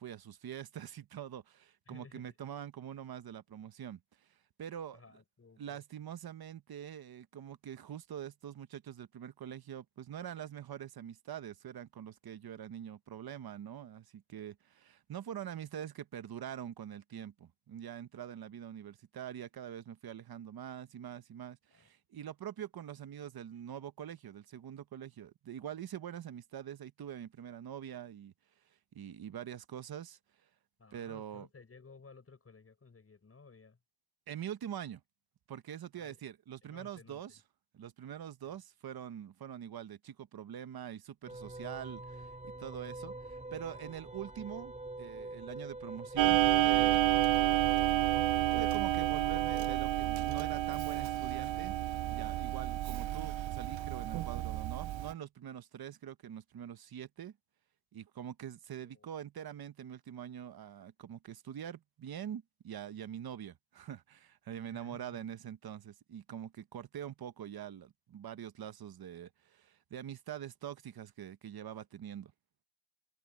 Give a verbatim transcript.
fui a sus fiestas y todo, como que me tomaban como uno más de la promoción. Pero Ajá, súper. lastimosamente, eh, como que justo estos muchachos del primer colegio, pues no eran las mejores amistades, eran con los que yo era niño problema, ¿no? Así que no fueron amistades que perduraron con el tiempo. Ya entrada en la vida universitaria, cada vez me fui alejando más y más y más. Y lo propio con los amigos del nuevo colegio, del segundo colegio. De- igual hice buenas amistades, ahí tuve a mi primera novia y, y y varias cosas, Ah, o sea, pero... usted llegó fue al otro colegio a conseguir novia. En mi último año, porque eso te iba a Ay, decir, los se nota, se primeros nota. dos, los primeros dos fueron, fueron igual de chico problema y súper social y todo eso, pero en el último, eh, el año de promoción, pude, pude como que volverme de lo que no era tan buen estudiante, ya igual como tú, salí creo en el cuadro de honor, no en los primeros tres, creo que en los primeros siete, y como que se dedicó enteramente mi último año a como que estudiar bien y a, y a mi novia, a mi enamorada en ese entonces, y como que corté un poco ya la- varios lazos de, de amistades tóxicas que, que llevaba teniendo.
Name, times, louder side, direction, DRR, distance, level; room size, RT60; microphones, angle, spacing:
voice 1, 0.0-4.0 4.6-5.0 5.6-28.3 28.9-30.2 30.9-31.5 34.3-35.0 35.5-37.4 37.7-47.1 48.5-51.8 52.1-57.3 57.9-72.3, right 9 dB, 55° right, 0.9 m, -44 dB
voice 2, 1.9-2.4 4.9-5.8 21.7-21.9 30.8-33.8 35.9-36.2 36.6-37.4 38.4-38.6 58.8-59.1 64.7-65.2, left 4 dB, 30° left, 5.5 m, -57 dB
sound 1, 41.3-49.8, right 2 dB, 15° right, 3.8 m, -45 dB
Clock, 46.2-55.1, right 14 dB, 80° right, 0.6 m, -30 dB
open air
wide cardioid pair, 170°, 45 cm